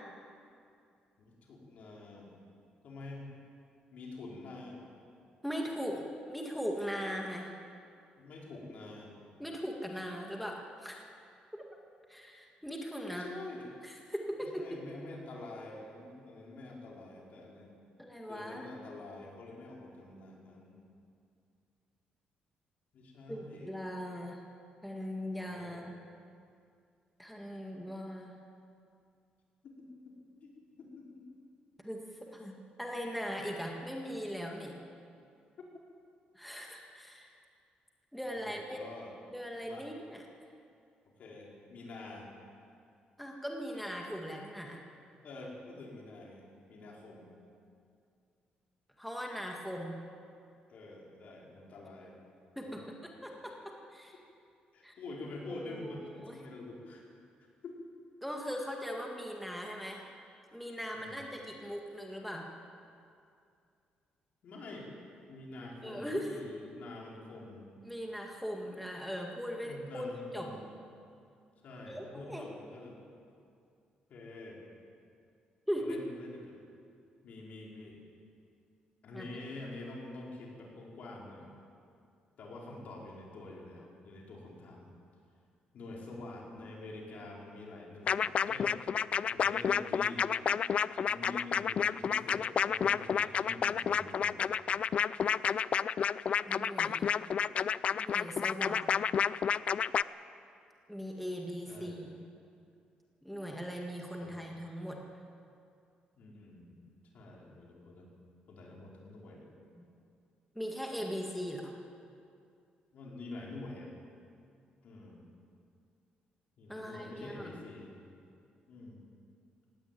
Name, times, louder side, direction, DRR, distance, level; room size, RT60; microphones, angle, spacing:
voice 1, 1.2-2.3 2.8-3.3 3.9-4.9 8.2-9.1 13.1-13.7 14.4-17.7 18.3-20.8 22.9-23.7 25.4-25.9 29.6-31.3 38.2-39.1 39.6-39.9 41.2-42.3 45.2-47.3 50.7-52.2 52.6-53.0 54.7-57.0 57.6-57.8 60.9-61.2 64.4-64.9 65.3-67.7 69.6-70.7 71.6-73.0 74.1-74.6 75.8-76.6 77.2-78.0 79.0-81.5 82.4-84.9 85.7-88.8 89.3-90.2 91.0-94.5 101.7-102.0 104.2-104.4 106.1-106.8 107.1-108.1 108.5-109.5 112.9-113.9 114.8-115.2 116.6-117.9 118.7-119.0, left 2 dB, 60° left, -2 dB, 4.9 m, -47 dB
voice 2, 5.4-7.5 9.4-11.1 11.5-11.6 12.1-13.3 13.8-14.8 18.0-18.7 23.3-24.4 24.8-26.0 27.2-28.4 31.8-34.7 36.4-37.3 38.1-38.8 39.3-40.2 43.2-44.8 49.0-50.0 52.6-54.2 54.8-54.9 55.5-56.3 58.2-60.1 60.5-62.5 65.8-66.4 67.8-70.5 71.9-72.4 75.7-76.0 79.1-79.3 96.5-97.1 98.0-98.9 100.9-102.2 103.2-105.0 110.6-111.8 116.7-117.5, equal, ahead, 0 dB, 1.9 m, -39 dB
sound 1, 88.1-100.0, left 7 dB, 45° left, 0.4 m, -30 dB
18.0 x 16.5 x 9.2 m, 2.4 s
cardioid pair, 135°, 3 cm